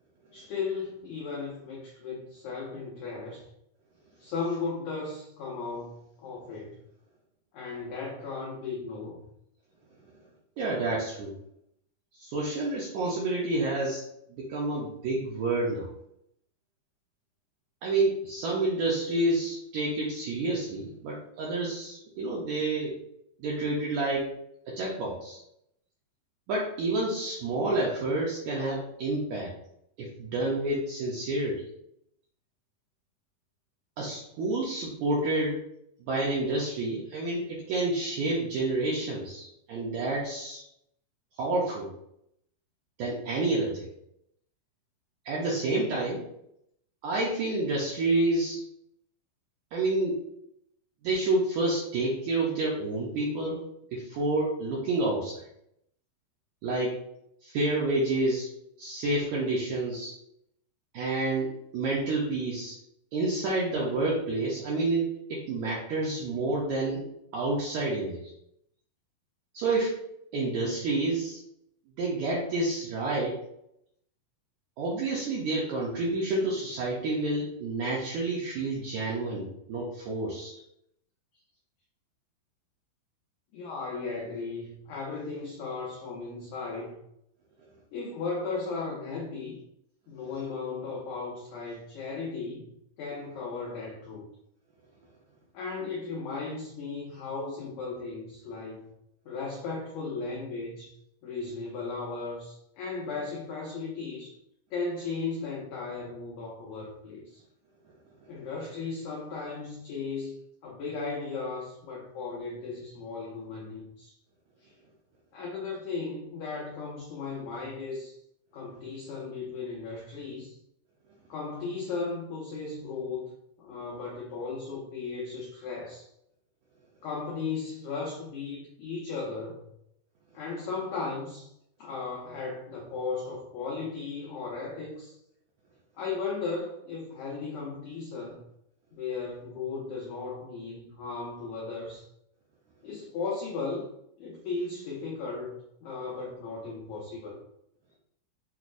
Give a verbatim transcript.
Still, even if mixed with self-interest, some good does come out of it, and that can't be ignored. Yeah, that's true. Social responsibility has become a big word now. I mean, some industries take it seriously, but others, you know, they they treat it like a checkbox. But even small efforts can have impact if done with sincerity. A school supported by an industry, I mean, it can shape generations, and that's powerful than any other thing. At the same time, I feel industries, I mean, they should first take care of their own people before looking outside, like fair wages, safe conditions, and mental peace inside the workplace. I mean, it, it matters more than outside image. So if industries they get this right, obviously their contribution to society will naturally feel genuine, not forced. Yeah, I agree. Everything starts from inside. If workers are unhappy, no amount of outside charity can cover that truth. And it reminds me how simple things like respectful language, reasonable hours, and basic facilities can change the entire mood of a workplace. Industries sometimes chase a big ideas but forget these small human needs. Another thing that comes to my mind is competition between industries. Competition pushes growth, uh, but it also creates stress. Companies rush to beat each other, and sometimes uh, at the cost of quality or ethics. I wonder if healthy competition, where growth does not mean harm to others, is possible. It feels difficult, uh, but not impossible.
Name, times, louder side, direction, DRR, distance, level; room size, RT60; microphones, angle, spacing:
voice 1, 0.3-3.5 4.2-6.9 7.5-9.2 83.5-87.0 87.9-89.6 90.1-92.7 93.0-94.3 95.5-98.9 99.2-100.9 101.2-104.3 104.7-107.4 108.3-114.1 114.6-114.7 115.3-118.1 118.5-120.6 121.3-123.3 123.6-126.1 127.0-129.6 130.3-131.5 131.8-135.1 135.9-138.4 138.9-142.1 142.8-143.9 144.2-147.4, left 4 dB, 90° left, -2 dB, 1.6 m, -36 dB
voice 2, 10.6-11.3 12.1-14.0 14.3-15.9 17.8-22.9 23.4-24.2 24.7-25.4 26.5-29.5 30.0-31.7 34.0-35.6 36.0-40.6 41.4-41.9 43.0-43.9 45.2-46.2 47.0-48.6 49.7-50.2 51.0-53.6 53.9-55.5 56.6-57.0 57.4-58.5 58.8-60.1 60.9-62.8 63.1-67.0 67.3-68.3 69.5-69.9 70.3-71.4 72.0-73.4 74.8-80.5, right 2 dB, 85° right, -4 dB, 1.6 m, -29 dB
5.8 x 2.0 x 2.4 m, 0.77 s
omnidirectional pair, 4.0 m